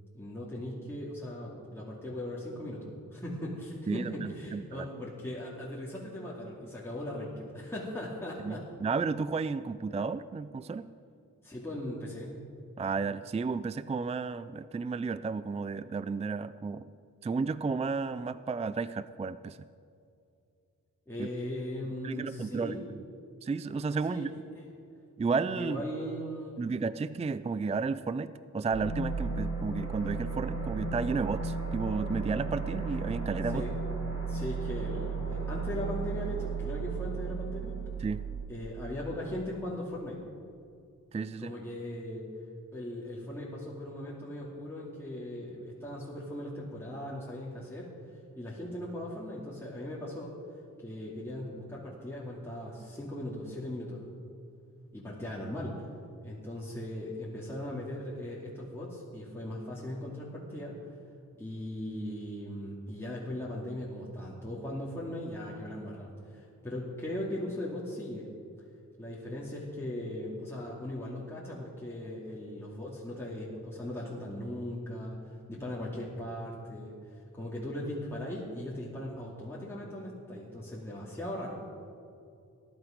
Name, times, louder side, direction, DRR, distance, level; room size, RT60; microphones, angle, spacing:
voice 1, 0.1-8.6 11.4-12.3 21.1-22.9 24.1-24.3 24.5-24.6 25.6-26.7 33.5-33.7 34.3-37.8 38.5-40.2 41.4-42.3 42.7-50.3 50.8-54.0 54.9-55.9 56.2-61.0 61.4-68.3 69.0-81.6, left 1 dB, 10° left, -6 dB, 2.6 m, -39 dB
voice 2, 3.9-4.9 8.4-10.9 12.8-16.9 17.2-19.6 21.2-21.3 22.0-23.0 23.4-24.3 25.2-25.8 26.6-33.6 38.0-38.2 41.1-41.5, right 4 dB, 20° right, 14 dB, 0.4 m, -32 dB
sound 1, 28.7-38.4, right 4 dB, 45° right, 3.8 m, -34 dB
19.0 x 11.5 x 5.2 m, 2.5 s
wide cardioid pair, 85°, 32 cm